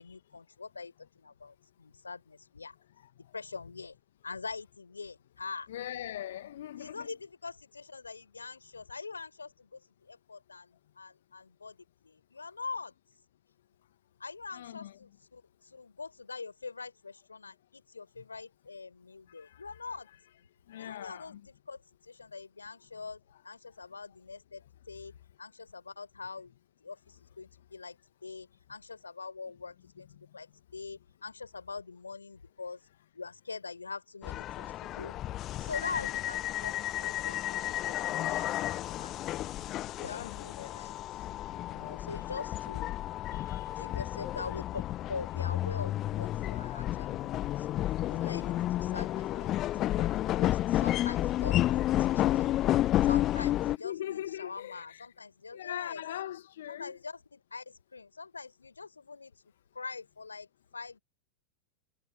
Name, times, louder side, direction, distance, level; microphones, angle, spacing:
voice 1, 0.0-2.7 3.3-3.9 4.2-5.7 6.8-9.8 10.1-11.8 12.0-12.9 14.2-20.1 20.8-25.1 25.4-26.5 26.8-28.0 28.2-32.8 33.1-35.1 35.6-39.3 40.0-40.9 41.7-42.9 43.5-47.7 48.1-50.1 50.4-52.6 53.0-56.0 56.7-59.3 59.7-60.5 60.7-61.0, left 4 dB, 75° left, 5.0 m, -44 dB
voice 2, 5.7-7.1 14.5-15.0 19.3-20.3 20.7-21.4 36.0-36.2 40.0-40.9 43.3-43.7 51.1-51.3 52.0-52.8 53.6-55.1 55.5-57.0, left 12 dB, 60° left, 1.5 m, -42 dB
sound 1, 34.2-53.8, left 14 dB, 35° left, 0.8 m, -31 dB
figure-of-eight pair, 90°, 0 cm